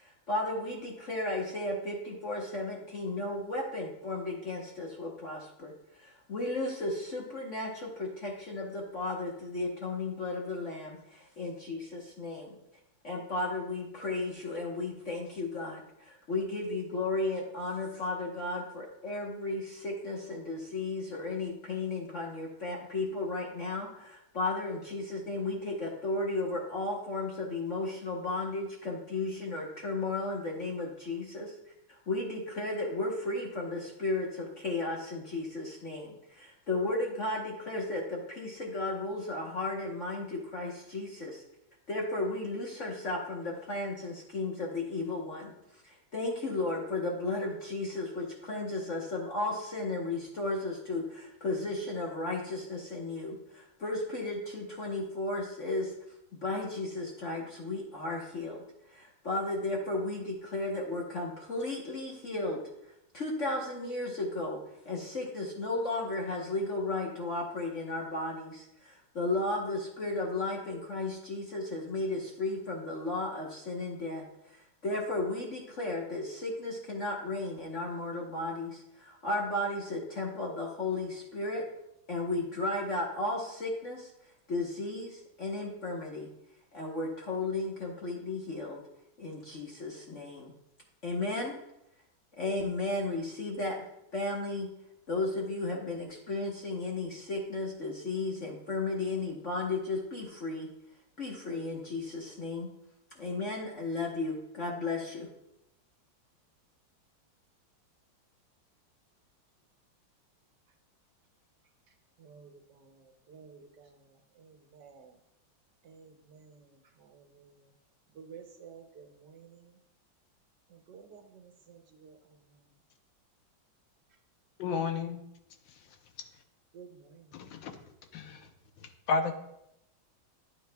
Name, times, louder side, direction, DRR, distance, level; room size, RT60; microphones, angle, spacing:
voice 1, 0.0-12.5 13.0-31.5 31.9-41.4 41.9-55.9 56.3-58.6 58.9-62.6 63.1-64.6 64.8-81.7 82.1-84.1 84.5-86.3 86.7-88.8 89.2-90.5 91.0-91.5 92.4-93.8 94.1-94.7 95.1-100.7 101.2-102.7 103.2-105.3, left 2 dB, 45° left, -2 dB, 1.3 m, -34 dB
voice 2, 112.2-115.1 115.8-117.7 118.1-119.8 120.7-122.4 126.7-127.4, right 6 dB, 65° right, 4 dB, 1.3 m, -53 dB
voice 3, 124.6-125.2 127.3-127.8 128.1-128.4 129.1-129.3, left 4 dB, 80° left, 7 dB, 1.4 m, -31 dB
10.0 x 8.5 x 2.3 m, 0.82 s
omnidirectional pair, 2.1 m